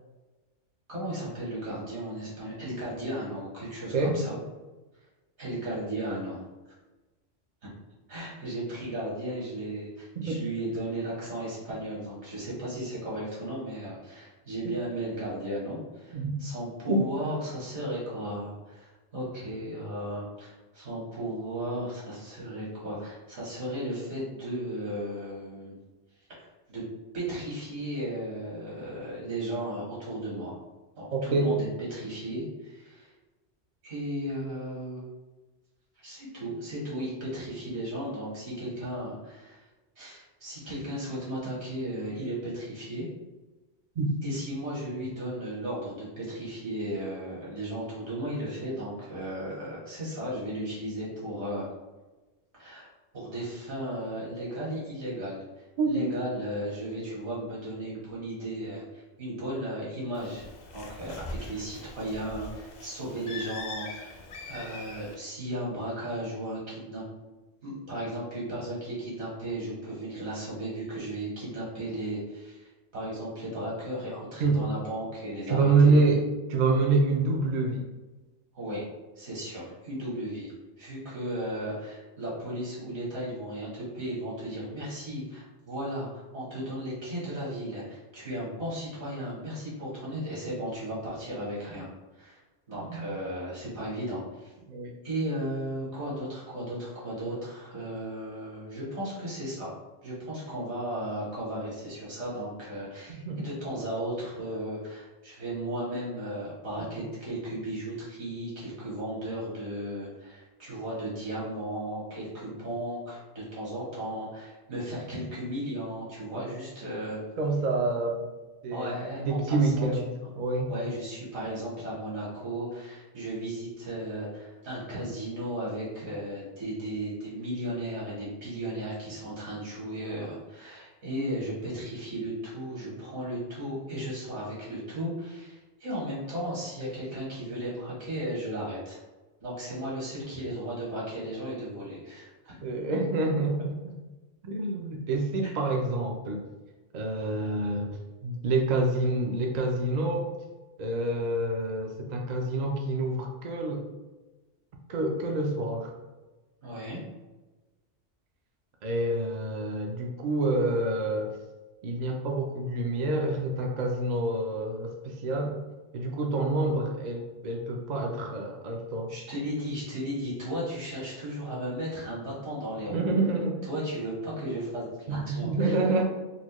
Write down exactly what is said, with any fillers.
Comment il s'appelle le gardien en espagnol? El Guardiano ou quelque chose comme Ok? ça. El Guardiano. J'ai pris gardien et je l'ai, je lui ai donné l'accent espagnol. Donc, je sais pas si c'est correct ou non, mais euh, j'ai bien aimé El Guardiano. Son pouvoir, ça serait quoi? Ok, euh, son pouvoir, ça serait quoi? Ça serait le fait de, euh, de pétrifier euh, les gens euh, autour de moi. Donc, tout le Ok. monde est pétrifié. Et euh, c'est tout, c'est tout. Il pétrifie les gens. Donc, si quelqu'un si quelqu'un souhaite m'attaquer, euh, il est pétrifié. Et si moi, je lui donne l'ordre de pétrifier euh, les gens autour de moi, il le fait. Donc, euh, c'est ça. Je vais l'utiliser pour, euh, pour des fins euh, légales et illégales. Légales, euh, je vais, tu vois, me donner une bonne idée, euh, une bonne euh, image. Donc, euh, avec les citoyens, sauver des gens. Euh, s'il y a un braquage ou un kidnapping, par exemple, une personne qui est kidnappée, je peux venir la sauver vu que je vais kidnapper les, par exemple, les braqueurs et entrer dans la banque et les Tu vas arrêter. mener, tu vas mener une double vie. Oui, c'est sûr, une double vie. Vu que euh, la police ou l'État, ils vont rien te payer, ils vont te dire merci, voilà, on te donne les clés de la ville, tu es un bon citoyen, merci pour ton aide, et c'est bon, tu vas partir avec rien. Donc, euh, c'est pas évident. Oui. Et euh, quoi d'autre, quoi d'autre, quoi d'autre? Euh, je pense que c'est ça. Je pense qu'on va qu'on va rester sur ça. Donc, euh, et de temps à autre, euh, je vais moi-même euh, braquer quelques bijouteries, quelques vendeurs de, tu vois, de diamants, quelques banques de temps en temps, me faire quelques millions, tu vois, juste euh, Comme ça, des, ouais, des en petits passant week-ends. du temps. Oui. Ouais, je suis par exemple à Monaco, je visite euh, un casino avec euh, des, des, des millionnaires et des billionnaires qui sont en train de jouer euh, et je pétrifie le tout, je prends le tout et je sors avec le tout. Et en même temps, s'il y a quelqu'un qui veut les braquer, euh, je l'arrête. Donc c'est moi le seul qui ai le droit de braquer les gens et de voler. Et et si par exemple, euh, les casin- les casinos, euh, c'est un casino qui n'ouvre que, le- que, que le soir. Oui, Et euh, du coup, euh, il n'y a pas beaucoup de lumière. C'est un casino euh, spécial. Et du coup, ton ombre, elle elle peut pas être euh, avec toi. je te l'ai dit, je te l'ai dit, toi tu cherches toujours à me mettre un bâton dans les roues. Toi tu veux pas que je fasse de l'argent.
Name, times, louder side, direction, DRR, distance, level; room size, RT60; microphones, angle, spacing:
voice 1, 0.9-4.4 5.4-6.4 8.1-25.8 26.4-26.9 27.1-30.5 31.0-31.6 31.9-33.1 33.8-35.1 36.0-39.6 40.0-43.1 44.2-51.7 52.5-60.5 60.7-67.0 67.6-76.0 78.5-78.8 79.2-86.1 86.3-91.9 92.2-92.4 92.7-94.5 95.0-99.7 100.0-117.2 118.7-119.9 120.7-139.0 139.4-142.6 145.4-145.5 156.6-157.0 169.1-173.1 173.7-175.8, right 1 dB, 70° right, -7 dB, 1.7 m, -35 dB
voice 2, 31.1-31.5 44.0-44.1 55.8-56.1 74.4-74.6 75.5-76.2 76.5-77.8 92.7-93.0 94.7-94.9 103.1-103.4 117.4-118.3 118.6-120.1 120.4-120.7 142.6-144.0 144.4-146.4 146.9-147.9 148.2-150.3 150.8-153.9 154.9-155.9 158.8-161.3 161.8-165.6 165.9-169.1 172.9-173.6 175.1-176.0, right 2 dB, 55° right, 1 dB, 0.5 m, -27 dB
Bird, 60.1-65.1, left 2 dB, 55° left, 0.5 m, -42 dB
4.0 x 2.2 x 2.9 m, 1.2 s
omnidirectional pair, 1.2 m